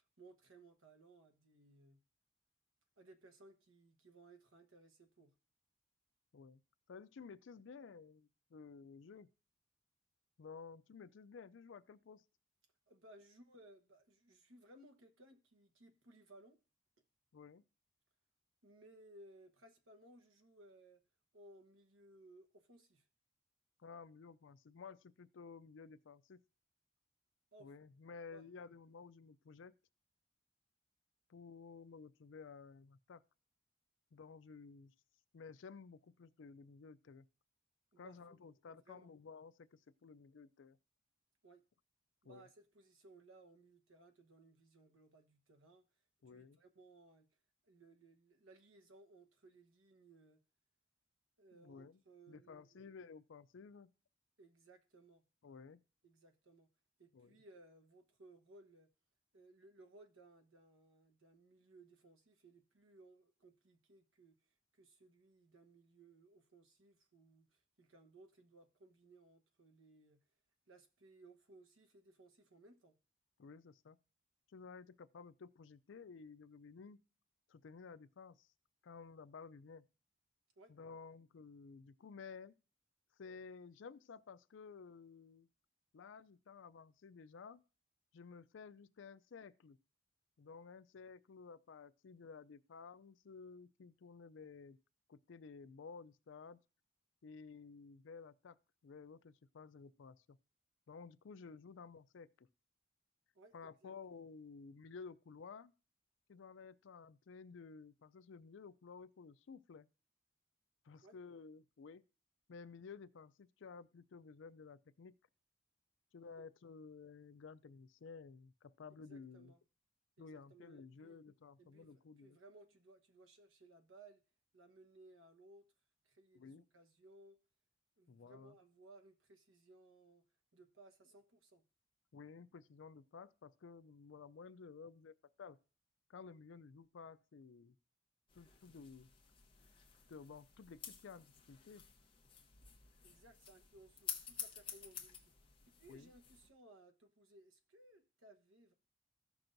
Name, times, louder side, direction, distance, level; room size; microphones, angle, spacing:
voice 1, 0.2-2.0 3.0-5.3 12.9-16.6 18.6-21.0 21.3-23.1 27.5-27.7 28.3-28.4 37.9-39.1 41.4-41.6 42.2-45.9 46.3-47.3 47.6-50.4 51.4-52.9 54.4-55.2 56.0-56.7 57.0-58.9 59.3-70.2 70.7-72.9 80.6-80.7 103.3-103.9 111.0-111.2 116.4-116.5 118.9-119.6 120.2-121.2 121.6-124.2 124.5-125.6 126.0-127.4 128.0-130.2 130.5-131.6 143.0-145.4 145.7-148.7, right 2 dB, 90° right, 1.2 m, -62 dB
voice 2, 6.9-9.3 10.4-12.2 17.3-17.6 23.8-26.4 27.6-29.7 31.3-33.2 34.1-34.9 35.3-37.3 38.0-40.8 42.2-42.5 46.2-46.6 51.5-52.0 52.3-53.9 55.4-55.8 57.1-57.3 73.4-74.0 74.5-77.0 77.5-78.5 78.8-79.8 80.7-82.6 83.2-85.5 85.9-87.6 88.1-89.8 90.4-94.8 95.1-96.6 97.2-98.6 98.8-100.4 100.9-102.5 103.5-105.7 106.3-109.9 110.8-112.0 112.5-115.2 116.1-119.5 120.2-122.4 126.3-126.6 128.1-128.6 132.1-135.6 136.1-137.7 138.3-139.1 140.1-141.8 145.9-146.1, left 5 dB, 70° left, 0.4 m, -54 dB
sound 1, 138.3-146.5, left 8 dB, 25° left, 0.9 m, -51 dB
14.5 x 6.0 x 2.6 m
head